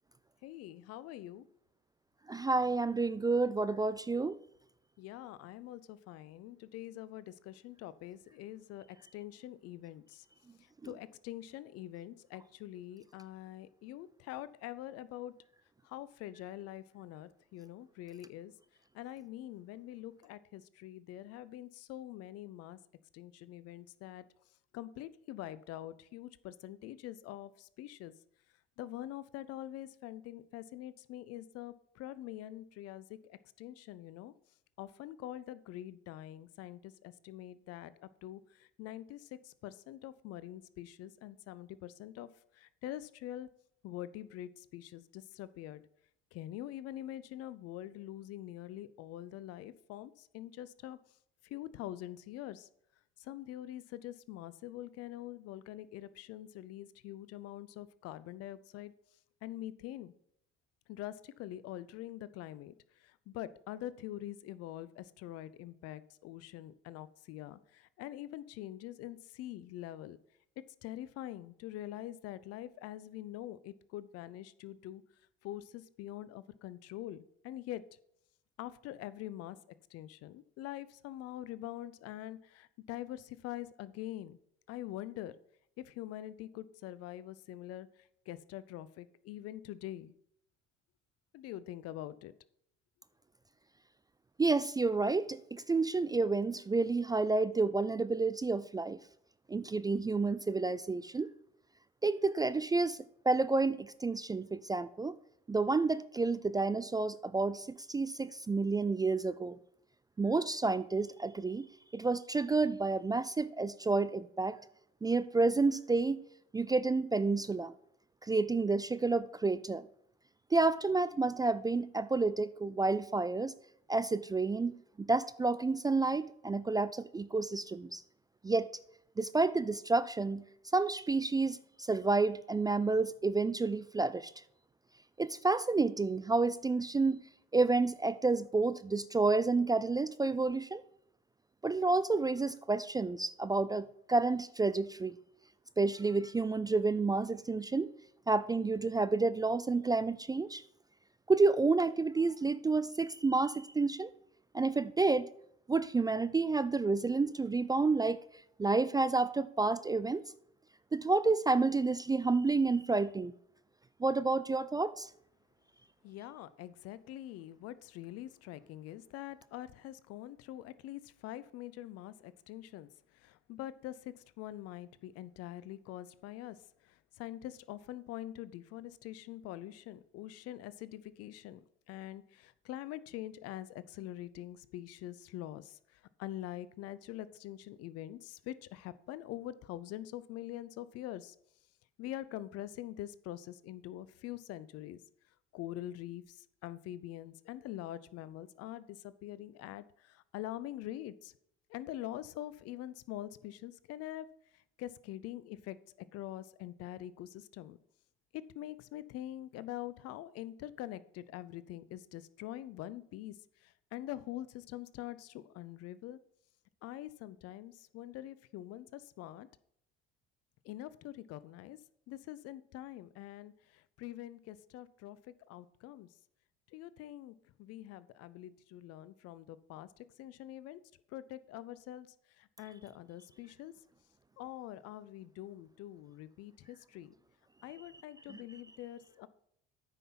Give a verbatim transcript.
Hey, how are you? Hi, I'm doing good. What about you? Yeah, I am also fine. Today's our discussion topic is uh, extinction events. To extinction events, actually, I you thought ever about how fragile life on Earth, you know, really is. And I mean, when we look at history, there have been so many mass extinction events that completely wiped out huge percentages of species. The one of that always fantin- fascinates me is the Permian Triassic extinction, you know, often called the Great Dying. Scientists estimate that up to ninety-six percent of marine species and seventy percent of terrestrial vertebrate species disappeared. Can you even imagine a world losing nearly all the life forms in just a few thousand years? Some theories suggest massive volcano, volcanic eruptions released huge amounts of carbon dioxide and methane, drastically altering the climate. But other theories evolve asteroid impacts, ocean anoxia, and even changes in sea level. It's terrifying to realize that life as we know it could vanish due to forces beyond our control. And yet, after every mass extinction, life somehow rebounds and diversifies again. I wonder if humanity could survive a similar catastrophic event today. What do you think about it? Yes, you're right. Extinction events really highlight the vulnerability of life, including human civilization. Take the Cretaceous Paleogene extinction, for example, the one that killed the dinosaurs about sixty-six million years ago. Most scientists agree it was triggered by a massive asteroid impact near present day Yucatan Peninsula, creating the Shigalov crater. The aftermath must have been apocalyptic wildfires, acid rain, dust blocking sunlight, and a collapse of ecosystems. Yet, despite the destruction, some species survived and mammals eventually flourished. It's fascinating how extinction events act as both destroyers and catalysts for evolution, but it also raises questions about our current trajectory, especially with human driven mass extinction happening due to habitat loss and climate change. Could your own activities lead to a sixth mass extinction? And if it did, would humanity have the resilience to rebound like life has after past events? The thought is simultaneously humbling and frightening. What about your thoughts? Yeah, exactly. What's really striking is that Earth has gone through at least five major mass extinctions, but the sixth one might be entirely caused by us. Scientists often point to deforestation, pollution, ocean acidification, and climate change as accelerating species loss. Unlike natural extinction events, which happen over thousands of millions of years, we are compressing this process into a few centuries. Coral reefs, amphibians, and the large mammals are disappearing at alarming rates, and the loss of even small species can have cascading effects across entire ecosystem. It makes me think about how interconnected everything is. Destroying one piece and the whole system starts to unravel. I sometimes wonder if humans are smart enough to recognize this is in time and prevent catastrophic outcomes. Do you think we have the ability to learn from the past extinction events to protect ourselves and the other species? Or are we doomed to repeat history? I would like to believe there's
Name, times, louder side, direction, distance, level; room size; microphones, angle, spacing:
voice 1, 0.4-1.4 5.0-10.2 10.8-15.3 15.8-18.5 18.9-22.8 23.1-24.2 24.7-28.1 28.8-34.3 34.8-42.3 42.5-43.5 43.8-45.8 46.3-51.0 51.4-52.7 53.2-58.9 59.4-60.1 60.9-62.7 63.0-70.2 70.8-75.0 75.4-77.8 78.6-79.6 79.9-84.4 84.7-85.3 85.8-87.9 88.3-90.1 91.3-92.3 166.0-176.6 176.8-181.6 181.9-191.4 192.0-195.0 195.5-201.3 201.7-204.3 204.5-205.8 206.1-207.8 208.3-216.2 216.8-219.5 220.6-221.8 222.1-225.2 225.5-226.1 226.7-230.8 231.1-232.1 232.4-233.7 234.4-237.1 237.6-239.3, left 14 dB, 55° left, 0.6 m, -45 dB
voice 2, 2.3-4.4 94.4-99.0 99.5-101.3 102.0-103.0 103.3-105.2 105.5-109.6 110.2-111.7 111.9-114.6 115.0-116.2 116.5-117.7 118.3-119.8 120.5-123.5 123.9-124.7 125.0-128.0 128.4-128.7 129.2-130.4 130.7-134.3 135.2-137.2 137.5-140.8 141.6-145.1 145.8-147.9 148.3-150.6 151.3-154.1 154.5-155.3 155.7-158.2 158.6-160.2 160.9-163.3 164.0-165.1 238.3-238.4, right 3 dB, 15° right, 0.3 m, -30 dB
9.1 x 5.6 x 5.8 m
hypercardioid pair, 60°, 29 cm